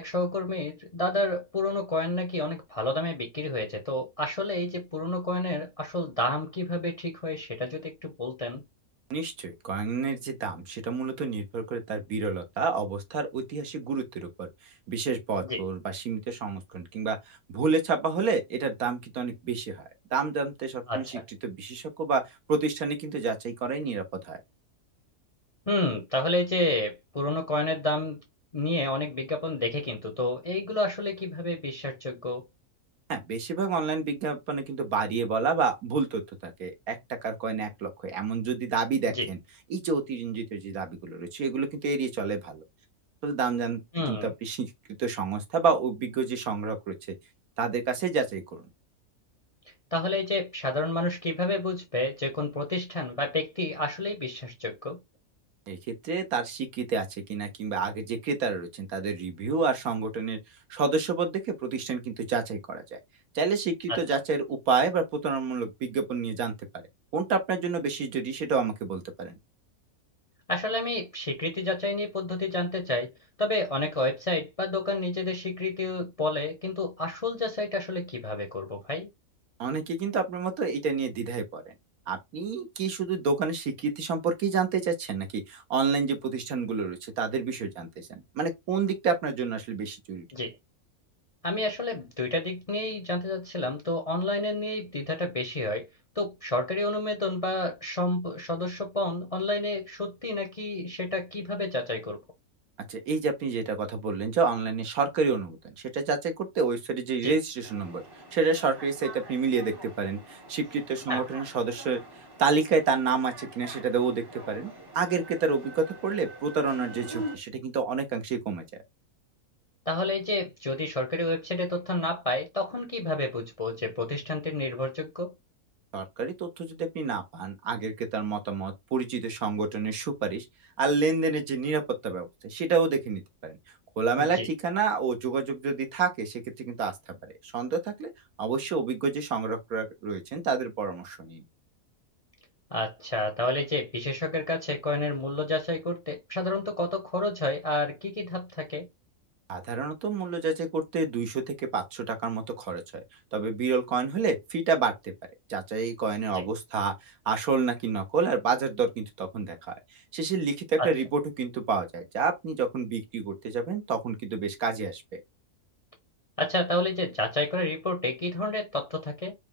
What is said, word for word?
এক সহকর্মীর দাদার পুরনো কয়েন নাকি অনেক ভালো দামে বিক্রি হয়েছে। তো আসলে এই যে পুরনো কয়েনের আসল দাম কিভাবে ঠিক হয় সেটা যদি একটু বলতেন। নিশ্চয়ই কয়েনের যে দাম সেটা মূলত নির্ভর করে তার বিরলতা, অবস্থার ঐতিহাসিক গুরুত্বের উপর। বিশেষ জি। বছর বা সীমিত সংস্করণ কিংবা ভুলে ছাপা হলে এটার দাম কিন্তু অনেক বেশি হয়। দাম জানতে সবসময় আচ্ছা। স্বীকৃত বিশেষজ্ঞ বা প্রতিষ্ঠানে কিন্তু যাচাই করাই নিরাপদ হয়। হুম, তাহলে এই যে পুরনো কয়েনের দাম নিয়ে অনেক বিজ্ঞাপন দেখে কিন্তু। তো এইগুলো আসলে কিভাবে বিশ্বাসযোগ্য? হ্যাঁ, বেশিরভাগ অনলাইন বিজ্ঞাপনে কিন্তু বাড়িয়ে বলা বা ভুল তথ্য থাকে। ৳এক টাকার কয়েন এক লক্ষ এমন যদি দাবি জি। দেখেন, এই যে অতিরঞ্জিত যে দাবিগুলো রয়েছে এগুলো কিন্তু এড়িয়ে চলে ভালো। আসলে দাম জানতে হুম, কিন্তু আপনি স্বীকৃত সংস্থা বা অভিজ্ঞ যে সংগ্রাহক রয়েছে তাদের কাছে যাচাই করুন। তাহলে এই যে সাধারণ মানুষ কিভাবে বুঝবে যে কোন প্রতিষ্ঠান বা ব্যক্তি আসলেই বিশ্বাসযোগ্য? এক্ষেত্রে তার স্বীকৃতি আছে কিনা কিংবা আগে যে ক্রেতারা রয়েছেন তাদের রিভিউ আর সংগঠনের সদস্যপদ দেখে প্রতিষ্ঠান কিন্তু যাচাই করা যায়। চাইলে স্বীকৃত আচ্ছা। যাচাইয়ের উপায় বা প্রতারণামূলক বিজ্ঞাপন নিয়ে জানতে পারে। কোনটা আপনার জন্য বেশি জরুরি সেটাও আমাকে বলতে পারেন। আসলে আমি স্বীকৃতি যাচাই নিয়ে পদ্ধতি জানতে চাই। তবে অনেক ওয়েবসাইট বা দোকান নিজেদের স্বীকৃতি বলে, কিন্তু আসল যাচাইটা আসলে কিভাবে করব ভাই? অনেকে কিন্তু আপনার মতো এটা নিয়ে দ্বিধায় পড়েন। আপনি কি শুধু দোকানের স্বীকৃতি সম্পর্কেই জানতে চাচ্ছেন নাকি অনলাইন যে প্রতিষ্ঠানগুলো রয়েছে তাদের বিষয়ে জানতে চান? মানে কোন দিকটা আপনার জন্য আসলে বেশি জরুরি? জি, আমি আসলে দুই টা দিক নিয়েই জানতে চাচ্ছিলাম। তো অনলাইনে নিয়েই দ্বিধাটা বেশি হয়। তো সরকারি অনুমোদন বা সম্প সদস্যপদ অনলাইনে সত্যি নাকি সেটা কিভাবে যাচাই করব? আচ্ছা, এই যে আপনি যেটা কথা বললেন যে অনলাইনে সরকারি অনুমোদন, সেটা যাচাই করতে ওয়েবসাইটে যে জি। রেজিস্ট্রেশন নম্বর, সেটা সরকারি সাইটে আপনি মিলিয়ে দেখতে পারেন। স্বীকৃত হ্যাঁ। সংগঠনের সদস্যের তালিকায় তার নাম আছে কিনা সেটাতেও দেখতে পারেন। আগের ক্রেতার অভিজ্ঞতা পড়লে প্রতারণার যে ঝুঁকি সেটা কিন্তু অনেকাংশেই কমে যায়। তাহলে এই যে যদি সরকারি ওয়েবসাইটে তথ্য না পাই, তখন কিভাবে বুঝবো যে প্রতিষ্ঠানটি নির্ভরযোগ্য? সরকারি তথ্য যদি আপনি না পান, আগের ক্রেতার মতামত, পরিচিত সংগঠনের সুপারিশ আর লেনদেনের যে নিরাপত্তা ব্যবস্থা সেটাও দেখে নিতে পারেন। খোলামেলা জি। ঠিকানা ও যোগাযোগ যদি থাকে সেক্ষেত্রে কিন্তু আস্থা বাড়ে। সন্দেহ থাকলে অবশ্যই অভিজ্ঞ যে সংরক্ষকরা রয়েছেন তাদের পরামর্শ নিন। আচ্ছা, তাহলে যে বিশেষজ্ঞের কাছে কয়েনের মূল্য যাচাই করতে সাধারণত কত খরচ হয় আর কি, কি ধাপ থাকে? সাধারণত মূল্য যাচাই করতে দুইশো থেকে পাঁচশো টাকার মতো খরচ হয়। তবে বিরল কয়েন হলে ফিটা বাড়তে পারে। যাচাই কয়েনের জি। অবস্থা, আসল নাকি নকল আর বাজার দর কিন্তু তখন দেখা হয়। শেষে লিখিত একটা আচ্ছা। রিপোর্টও কিন্তু পাওয়া যায়, যা আপনি যখন বিক্রি করতে যাবেন তখন কিন্তু বেশ কাজে আসবে। আচ্ছা, তাহলে যে যাচাই করা রিপোর্টে কি ধরনের তথ্য থাকে?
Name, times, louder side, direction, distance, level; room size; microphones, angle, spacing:
voice 1, 0.0-8.6 15.4-15.6 20.9-21.2 25.7-28.2 28.5-32.4 39.1-39.3 43.9-44.3 49.9-55.0 63.9-64.0 70.5-73.1 73.4-79.1 90.3-90.6 91.4-95.9 96.2-102.2 107.2-107.3 111.1-111.2 119.9-125.3 134.2-134.5 142.7-148.9 156.3-156.4 160.8-160.9 166.4-169.3, left 2 dB, 35° left, 0.6 m, -30 dB
voice 2, 9.1-14.5 14.9-19.8 20.1-21.0 21.4-22.2 22.5-24.4 33.1-37.0 37.2-39.4 39.7-42.6 43.2-43.8 44.1-44.7 45.0-46.9 47.6-48.6 55.7-60.4 60.7-63.0 63.3-66.5 67.1-69.3 79.6-81.6 82.1-90.3 102.9-108.0 108.3-112.0 112.4-118.6 125.9-130.4 130.8-133.6 134.0-137.2 137.4-138.1 138.4-141.4 149.5-152.8 153.3-155.1 155.5-156.9 157.3-159.6 160.1-165.2, right 4 dB, 75° right, 1.4 m, -29 dB
sound 1, 107.6-117.4, right 1 dB, 25° right, 0.6 m, -44 dB
4.7 x 2.3 x 3.5 m
omnidirectional pair, 1.6 m